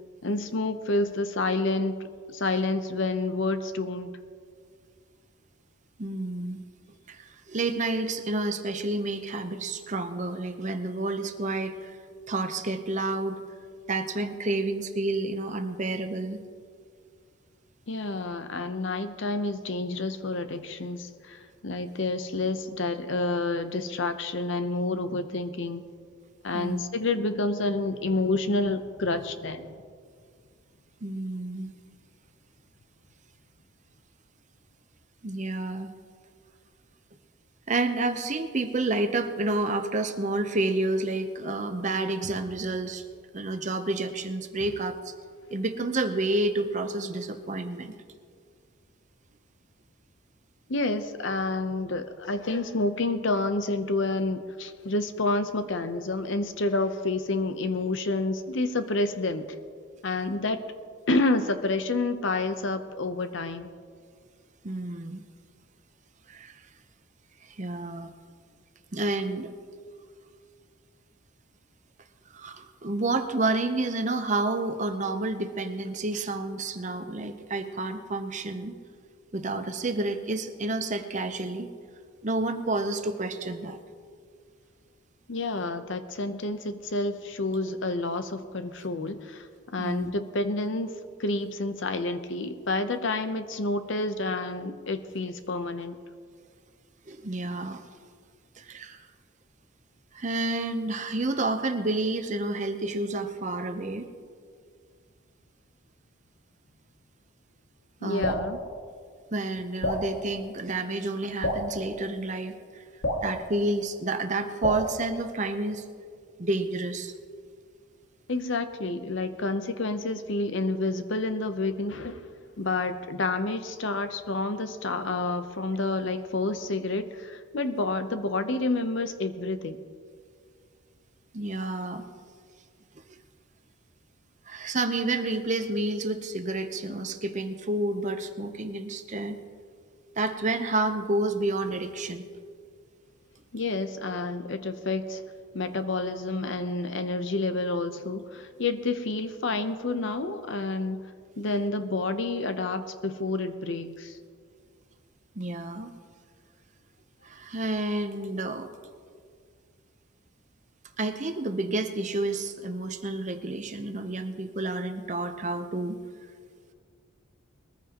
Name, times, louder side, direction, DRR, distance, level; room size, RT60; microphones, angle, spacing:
voice 1, 0.2-2.0 2.3-4.2 17.9-25.8 26.4-29.7 50.7-59.5 60.0-60.6 61.1-63.7 85.3-90.9 91.2-96.0 108.0-108.6 118.3-122.3 122.6-129.8 143.5-145.2 145.5-151.0 151.4-154.2, left 2 dB, 65° left, 10 dB, 0.8 m, -29 dB
voice 2, 6.0-6.6 7.1-12.0 12.3-13.4 13.9-16.4 26.5-26.8 31.0-31.7 35.2-35.9 37.7-43.0 43.3-45.1 45.5-47.9 64.6-65.2 66.3-66.6 67.4-68.1 68.9-69.5 72.3-78.7 79.3-81.7 82.2-83.8 89.8-90.1 97.1-97.8 98.6-99.1 100.1-104.1 108.0-108.4 109.3-112.8 113.2-115.9 116.4-117.1 131.3-132.0 133.1-133.2 134.5-139.4 140.2-142.3 155.4-155.9 157.2-158.7 161.0-166.0, right 2 dB, 35° right, 7 dB, 0.7 m, -30 dB
Drip, 108.2-108.5 109.8-110.1 111.4-111.7 113.0-113.3 114.6-114.9, left 1 dB, 85° left, 2.1 m, -27 dB
21.0 x 14.5 x 3.0 m, 2.1 s
head